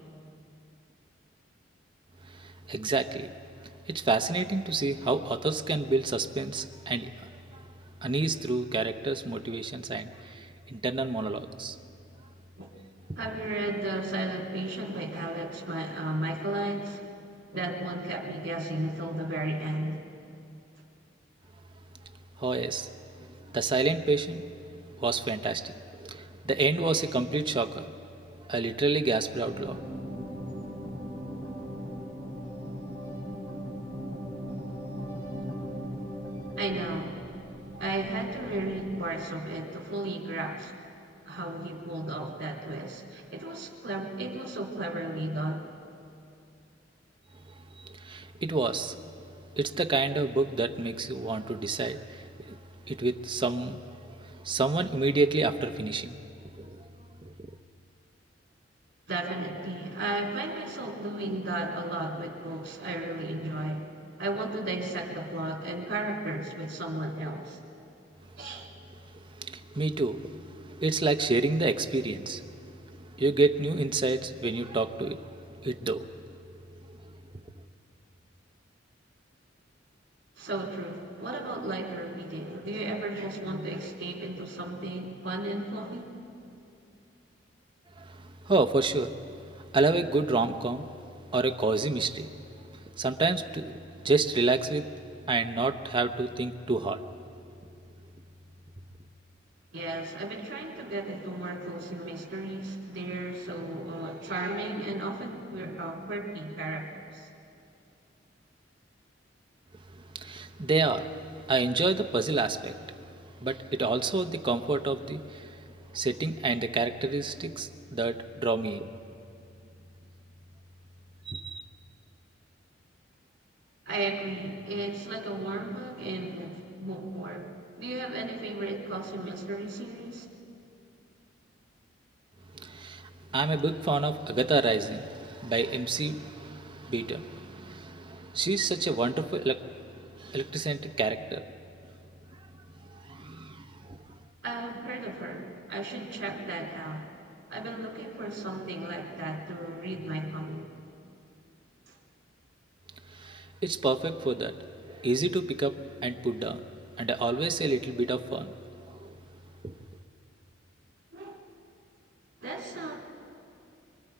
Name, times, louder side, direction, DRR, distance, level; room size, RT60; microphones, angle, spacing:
voice 1, 2.3-3.3 3.9-7.6 8.0-11.8 22.4-22.9 23.4-24.4 25.0-27.9 28.5-29.8 47.8-49.0 49.6-52.6 52.9-53.8 54.1-56.2 56.5-56.9 57.2-57.3 69.1-72.5 73.1-75.3 75.6-76.1 76.9-77.1 88.0-89.1 89.6-90.9 91.3-92.3 93.0-93.7 94.0-94.9 95.3-97.0 109.9-111.1 111.5-113.0 113.4-115.6 115.9-118.9 121.3-121.6 132.5-141.4 142.9-144.2 153.1-154.6 154.8-156.6 157.0-158.5 158.9-159.2 159.6-159.7, right 3 dB, 25° right, 8 dB, 0.7 m, -29 dB
voice 2, 13.1-17.0 17.5-20.0 36.6-37.2 37.8-40.7 41.3-45.6 59.1-63.9 64.2-67.6 68.4-68.7 80.4-86.1 99.7-106.9 107.1-107.3 123.9-127.5 127.8-130.3 144.4-147.1 147.5-150.7 151.9-152.0 161.1-161.4 162.4-163.0, right 2 dB, 65° right, 0 dB, 3.0 m, -34 dB
Soft Atmosphere, 29.4-39.0, equal, 30° left, 6.8 m, -38 dB
24.5 x 24.0 x 4.6 m, 2.6 s
head